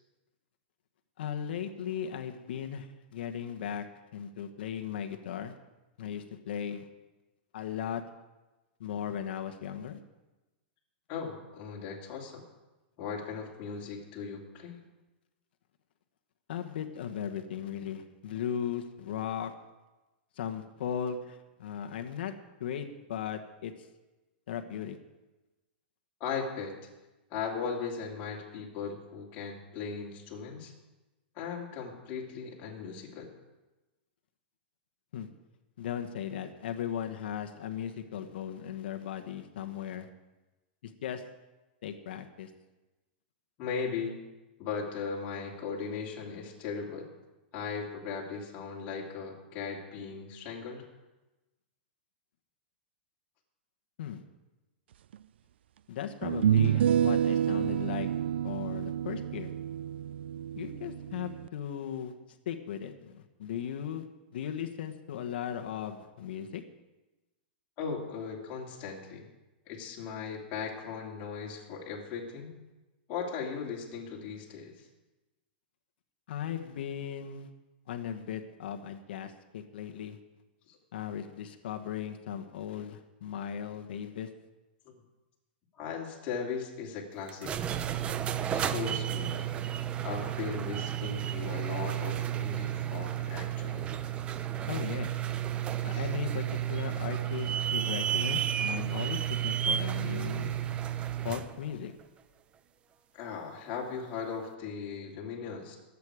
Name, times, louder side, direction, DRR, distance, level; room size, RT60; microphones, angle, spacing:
voice 1, 1.2-3.8 4.1-5.5 6.0-6.9 7.5-8.0 8.8-10.0 16.5-19.5 20.4-22.3 22.6-23.7 24.5-25.0 35.1-35.3 35.8-40.1 40.8-41.2 41.8-42.5 54.0-54.2 55.9-58.1 58.4-59.5 60.6-62.1 62.4-64.1 64.3-66.6 76.3-77.5 77.9-80.2 80.9-84.3 94.7-95.1 95.8-100.5 101.2-102.0, left 9 dB, 70° left, 5 dB, 1.2 m, -37 dB
voice 2, 11.1-12.4 13.0-14.8 26.2-26.7 27.3-30.7 31.3-33.3 43.6-44.2 44.6-47.1 47.5-50.8 67.8-69.3 69.7-72.6 73.1-74.7 80.7-80.8 85.7-87.5 88.5-89.5 90.0-93.8 95.9-96.0 103.1-105.8, left 6 dB, 35° left, -3 dB, 3.0 m, -38 dB
sound 1, 55.1-55.2 56.2-61.5, right 10 dB, 85° right, 0.4 m, -28 dB
sound 2, 87.3-101.5, right 10 dB, 20° right, 0.5 m, -32 dB
22.0 x 8.4 x 4.9 m, 1.1 s
supercardioid pair, 160°, 6 cm